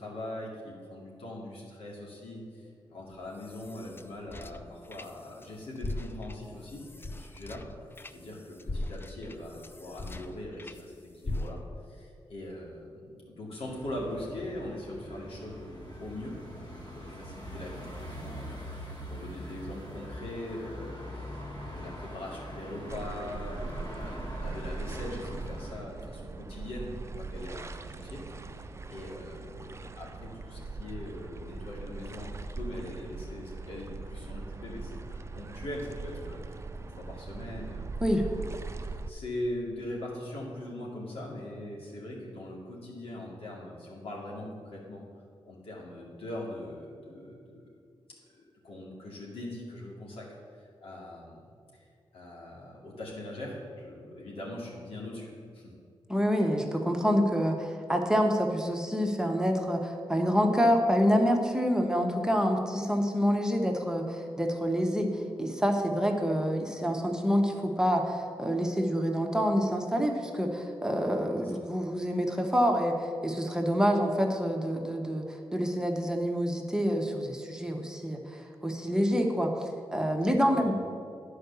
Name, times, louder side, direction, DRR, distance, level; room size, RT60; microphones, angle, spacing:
voice 1, 0.0-7.6 8.1-10.9 11.2-11.6 11.9-16.4 16.7-28.6 28.9-37.9 38.3-38.4 38.8-45.0 45.5-47.7 48.6-50.3 50.5-51.4 51.8-55.3 55.5-55.7 71.4-71.5 80.2-80.7, left 1 dB, 80° left, -3 dB, 2.3 m, -41 dB
sound 1, 3.1-5.5 5.8-10.8 11.2-11.9, left 2 dB, 25° left, 0.5 m, -40 dB
sound 2, 13.6-25.8, equal, 45° left, 2.0 m, -43 dB
sound 3, 22.9-39.1, right 3 dB, 30° right, 0.5 m, -40 dB
voice 2, 56.1-75.2 75.5-80.8, equal, 5° right, 2 dB, 1.1 m, -27 dB
9.9 x 4.8 x 6.9 m, 2.2 s
cardioid pair, 65°, 9 cm